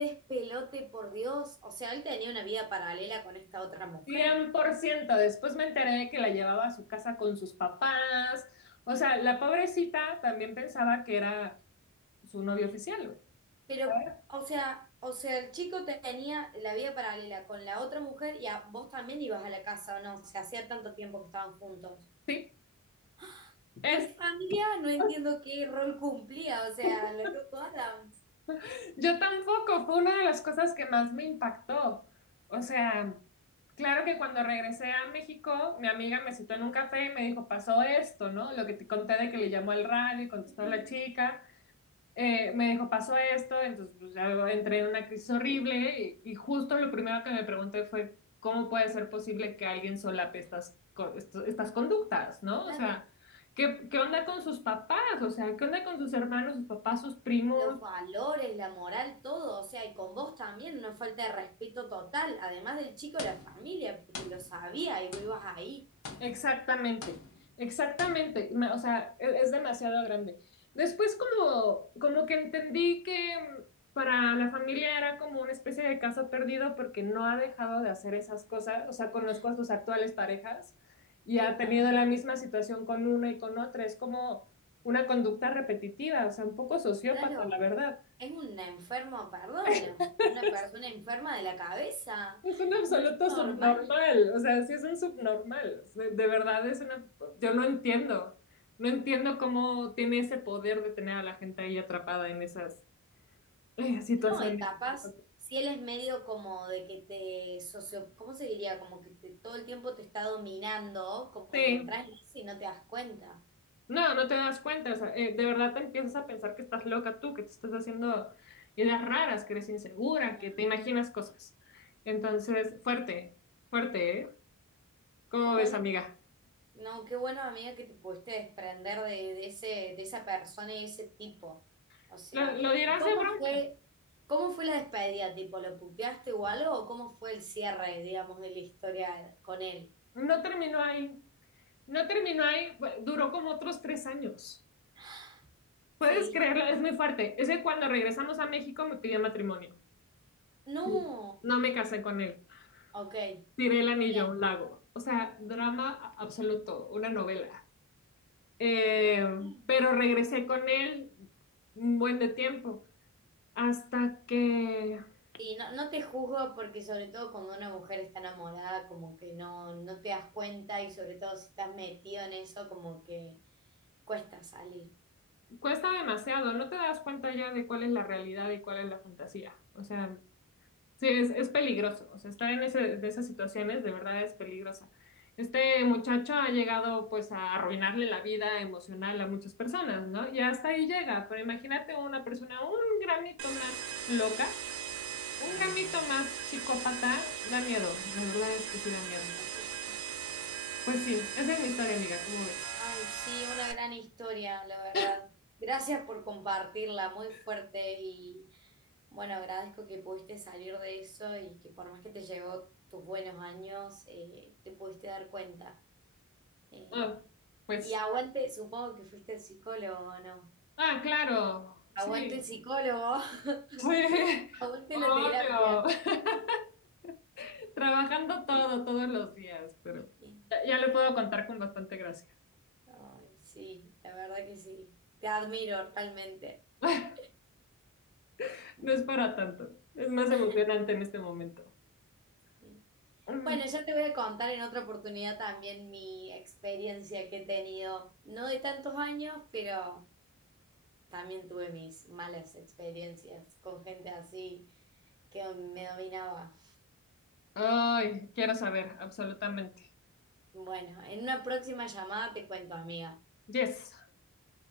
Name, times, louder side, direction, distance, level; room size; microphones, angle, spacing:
voice 1, 0.0-4.3 13.7-14.0 14.3-22.0 23.2-23.5 23.9-28.1 40.6-40.9 52.7-53.0 57.5-65.8 79.3-79.4 81.4-82.0 87.1-87.5 88.2-93.9 104.3-105.1 105.5-113.4 120.2-120.6 125.4-125.8 126.7-131.6 132.1-132.6 133.0-133.7 134.3-139.9 145.0-145.4 146.1-146.4 146.7-146.8 150.7-151.3 152.9-153.5 154.1-154.3 165.4-173.4 174.1-174.9 195.4-195.8 199.1-200.0 202.7-205.3 205.6-208.5 209.1-215.8 216.7-217.1 217.8-220.5 222.0-224.3 224.6-225.8 227.4-227.5 230.2-230.5 232.9-235.0 235.2-236.6 240.3-240.6 242.6-242.8 243.4-250.0 251.1-254.7 255.3-256.5 260.5-263.2, right 2 dB, 20° right, 0.4 m, -38 dB
voice 2, 4.1-8.5 8.9-11.5 12.3-13.2 13.9-14.1 22.3-22.5 23.8-24.1 25.0-25.1 26.8-27.0 27.2-27.4 28.5-32.0 32.5-33.2 33.8-41.5 42.2-48.1 48.4-50.7 51.0-53.0 53.6-57.8 66.2-67.2 67.6-70.4 70.8-73.6 74.0-80.6 81.3-84.4 84.8-88.0 89.6-90.6 92.4-98.3 98.8-102.7 103.8-104.6 111.5-111.9 113.9-121.5 121.7-123.3 123.7-124.3 125.3-126.1 132.3-133.4 140.2-141.2 141.9-144.6 146.0-149.8 150.9-151.0 151.4-152.6 153.6-157.6 158.6-161.1 161.8-162.8 163.6-165.1 175.6-180.2 181.0-184.8 185.4-193.8 194.1-194.6 195.4-199.2 200.9-202.6 204.9-205.2 216.9-217.2 217.7-217.9 220.8-221.7 222.1-222.3 223.8-224.5 224.9-226.7 227.0-230.1 230.5-232.2 236.8-237.2 238.4-241.7 243.3-243.6 257.6-259.7 263.5-264.1, left 5 dB, 45° left, 0.3 m, -31 dB
sound 1, 63.2-63.8 64.1-64.8 65.1-65.6 66.0-66.6 67.0-67.5 68.0-68.6, left 4 dB, 80° left, 0.7 m, -45 dB
sound 2, 193.4-203.7, right 8 dB, 75° right, 0.4 m, -38 dB
2.8 x 2.7 x 2.5 m
head